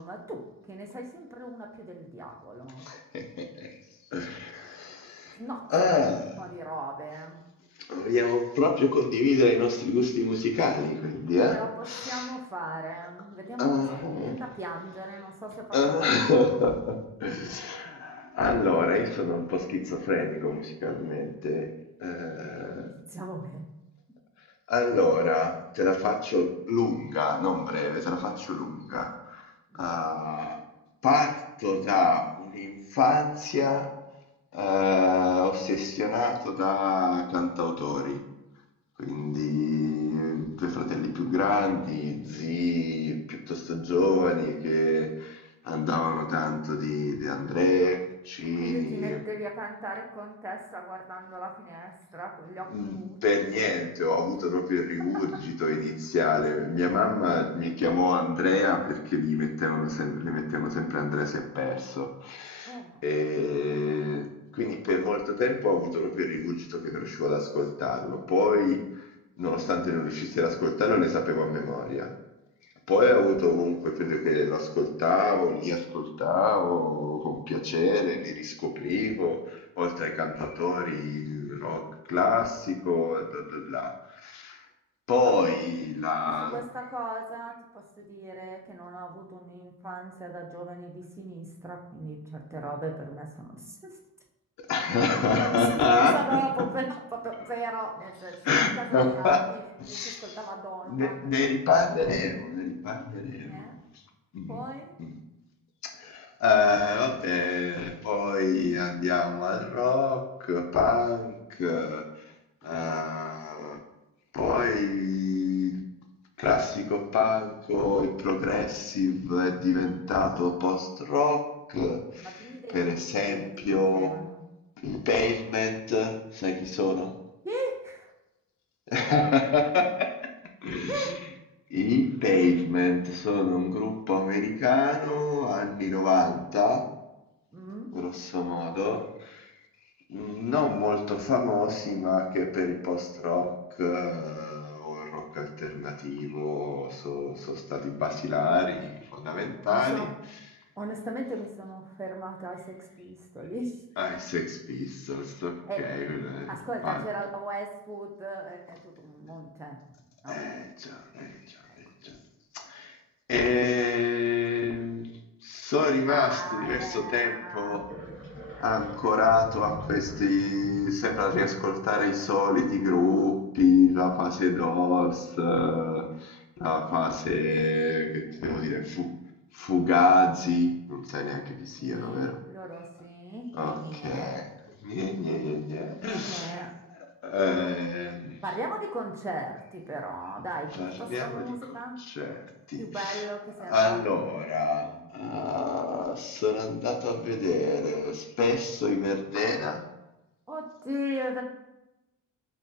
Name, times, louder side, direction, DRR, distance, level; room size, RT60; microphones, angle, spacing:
voice 1, 0.0-2.9 5.4-7.4 11.5-16.0 22.9-23.7 29.7-29.8 48.6-53.2 53.4-53.6 62.7-63.0 86.5-94.0 95.5-101.6 103.4-103.8 104.5-105.0 112.6-113.0 122.2-123.0 123.3-124.4 127.4-128.1 130.9-131.2 137.5-137.9 149.7-150.1 150.8-153.7 155.7-155.9 156.5-159.8 160.2-160.4 166.1-167.8 178.1-178.7 181.8-184.4 186.0-186.7 188.4-192.1 192.8-194.0 194.8-195.0 200.5-201.4, right 1 dB, 10° right, 0 dB, 0.3 m, -37 dB
voice 2, 2.8-3.7 4.1-5.4 5.7-6.2 7.9-11.6 11.9-12.3 13.6-14.4 15.7-21.7 22.0-22.9 24.7-29.4 29.8-30.6 31.0-33.9 34.5-38.2 39.0-49.2 52.7-64.3 64.5-69.1 69.4-72.1 72.9-81.8 82.1-83.9 84.2-84.6 85.1-86.6 94.7-96.4 98.4-99.4 99.8-100.4 100.9-103.7 104.3-104.6 105.0-105.1 105.8-112.0 112.6-113.8 114.3-115.8 116.4-121.4 121.7-122.4 122.7-124.1 124.8-127.1 128.9-130.1 130.6-131.1 131.7-136.8 137.9-139.4 140.1-143.5 143.8-150.1 154.0-156.5 156.8-157.0 160.3-162.2 162.5-163.0 163.3-165.1 165.4-167.8 168.6-179.1 179.5-182.4 183.5-184.4 184.8-186.6 187.2-188.4 190.8-191.4 192.0-193.2 193.7-194.9 195.1-199.8, left 4 dB, 55° left, 5 dB, 0.4 m, -27 dB
sound 1, 167.6-171.8, right 1 dB, 25° left, 0.8 m, -42 dB
3.6 x 2.4 x 2.6 m, 0.92 s
wide cardioid pair, 170°, 33 cm